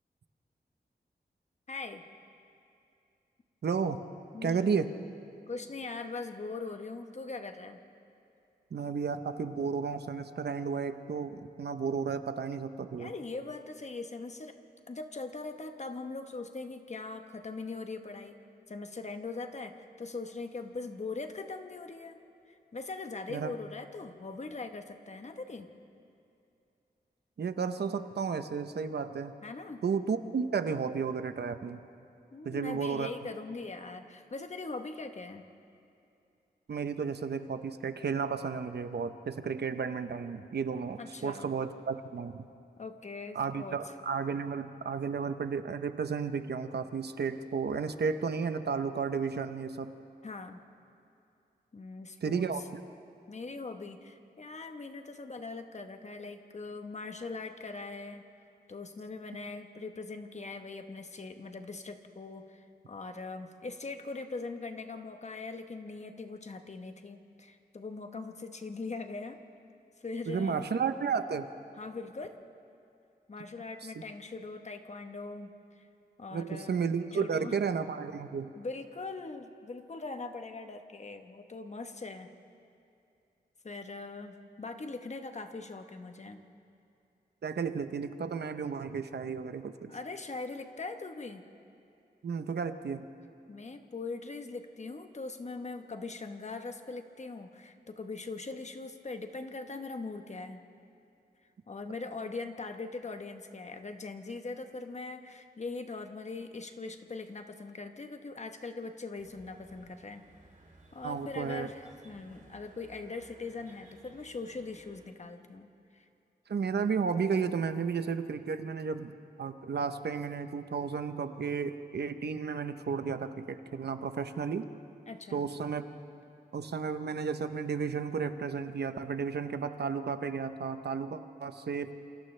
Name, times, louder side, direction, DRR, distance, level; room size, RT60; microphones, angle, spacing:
voice 1, 1.7-2.0 4.3-4.7 5.5-7.8 13.0-14.6 14.9-18.4 18.7-25.7 29.4-29.8 32.3-35.5 41.0-41.5 42.8-44.0 50.2-50.6 51.7-52.5 53.3-58.2 58.7-69.4 70.0-70.7 71.8-72.4 73.3-75.9 76.2-77.6 78.5-82.3 83.6-86.4 89.9-91.4 93.5-100.6 101.7-110.2 110.9-115.7 115.9-116.1 125.1-125.5, left 3 dB, 40° left, 6 dB, 1.1 m, -41 dB
voice 2, 3.6-4.0 4.4-4.9 8.7-13.1 23.3-23.5 27.4-29.3 29.8-31.8 32.4-33.1 36.7-42.5 43.3-49.9 52.2-52.6 70.3-71.5 76.3-78.5 87.4-89.9 92.2-93.1 111.0-111.7 116.5-119.1 119.4-124.7 125.3-125.8 126.5-131.9, right 5 dB, 75° right, 10 dB, 0.8 m, -33 dB
sound 1, 109.2-115.1, right 2 dB, 50° right, 2.3 m, -59 dB
28.0 x 27.5 x 3.3 m, 2.6 s
wide cardioid pair, 130°, 17 cm